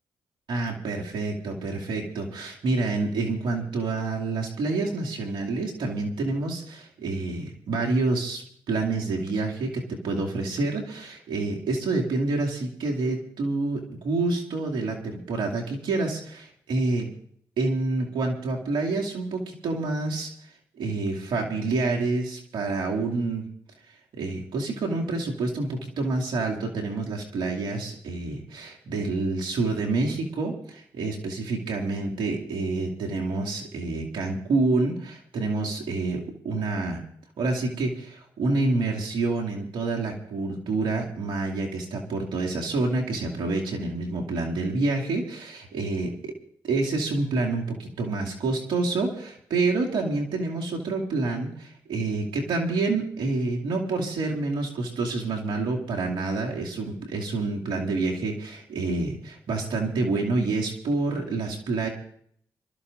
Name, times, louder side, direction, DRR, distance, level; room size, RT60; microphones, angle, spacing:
voice 1, 0.5-17.1 17.6-20.3 20.8-23.4 24.2-37.0 37.4-46.1 46.6-61.9, right 3 dB, 75° right, -1 dB, 2.5 m, -28 dB
26.5 x 13.5 x 2.6 m, 0.62 s
supercardioid pair, 45°, 9 cm